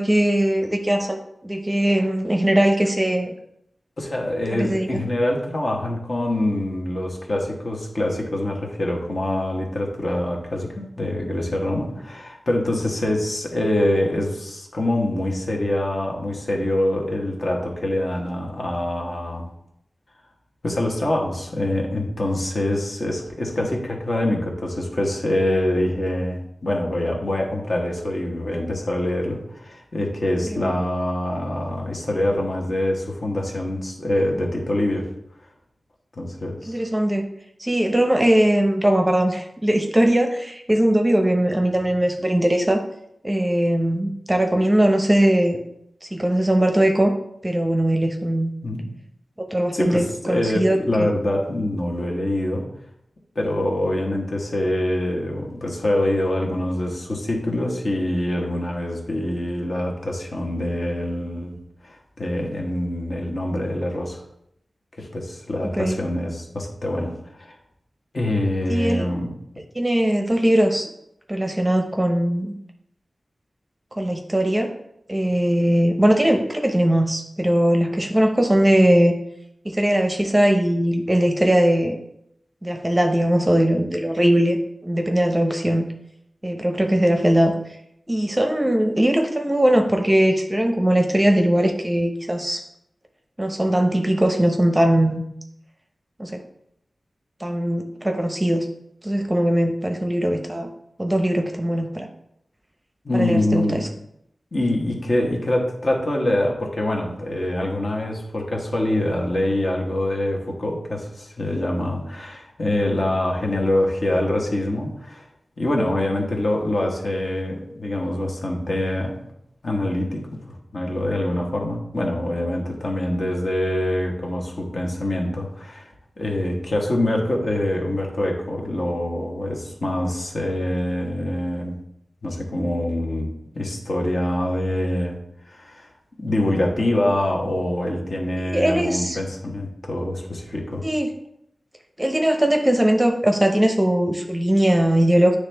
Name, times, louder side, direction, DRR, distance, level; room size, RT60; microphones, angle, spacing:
voice 1, 0.0-3.3 4.5-5.0 30.5-30.7 36.7-37.3 37.6-42.8 43.2-45.6 46.0-47.1 47.4-48.5 49.5-51.1 65.8-66.0 68.7-69.0 69.7-70.9 71.3-72.5 73.9-74.7 75.1-79.1 79.6-82.0 82.6-84.6 84.8-85.9 86.4-87.5 88.1-92.6 93.4-95.2 96.2-96.4 97.4-98.7 99.0-100.7 101.0-102.1 103.1-103.9 138.5-139.2 140.8-141.1 142.0-145.4, right 1 dB, 15° right, 4 dB, 0.7 m, -20 dB
voice 2, 4.0-19.5 20.6-35.1 36.2-36.8 48.6-48.9 49.7-52.7 53.3-64.2 65.0-67.6 68.1-69.3 103.0-103.8 104.5-115.3 115.6-119.2 119.6-120.4 120.7-125.9 126.2-131.8 132.2-135.9 136.2-140.8, left 1 dB, 50° left, 0 dB, 1.3 m, -25 dB
9.4 x 3.2 x 3.4 m, 0.77 s
wide cardioid pair, 90°, 0 cm